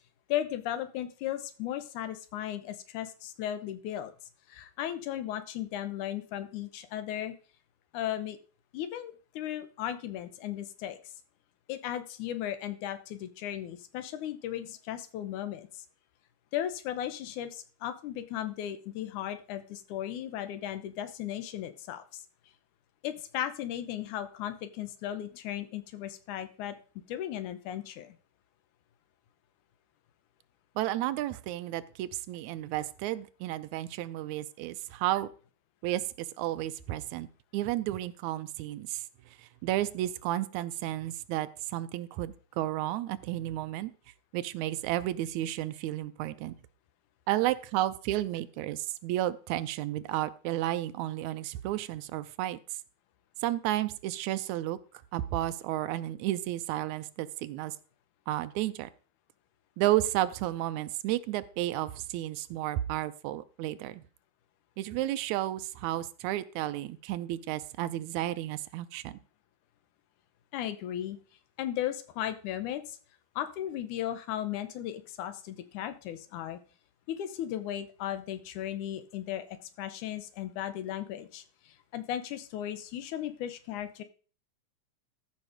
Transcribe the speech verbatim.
Their development feels more satisfying as trust slowly builds. I enjoy watching them learn from each other, um, even through arguments and mistakes. It adds humor and depth to the journey, especially during stressful moments. Those relationships often become the, the heart of the story rather than the destination itself. It's fascinating how conflict can slowly turn into respect but during an adventure. Well, another thing that keeps me invested in adventure movies is how risk is always present, even during calm scenes. There's this constant sense that something could go wrong at any moment, which makes every decision feel important. I like how filmmakers build tension without relying only on explosions or fights. Sometimes it's just a look, a pause, or an uneasy silence that signals uh, danger. Those subtle moments make the payoff scenes more powerful later. It really shows how storytelling can be just as exciting as action. I agree. And those quiet moments often reveal how mentally exhausted the characters are. You can see the weight of their journey in their expressions and body language. Adventure stories usually push characters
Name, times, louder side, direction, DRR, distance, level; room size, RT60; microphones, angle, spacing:
voice 1, 0.3-4.1 4.5-7.3 7.9-8.4 8.7-11.0 11.7-15.7 16.5-22.2 23.0-26.8 27.1-28.2 70.5-71.2 71.6-73.0 73.4-76.6 77.1-84.0, left 11 dB, 80° left, 11 dB, 2.3 m, -36 dB
voice 2, 30.8-35.3 35.8-36.0 36.4-37.3 37.5-39.0 39.6-43.9 44.3-46.5 47.3-52.6 53.4-54.8 55.1-57.7 58.3-58.9 59.8-64.0 64.8-69.2, right 14 dB, 80° right, 13 dB, 1.9 m, -32 dB
14.0 x 5.4 x 4.9 m, 0.38 s
omnidirectional pair, 3.6 m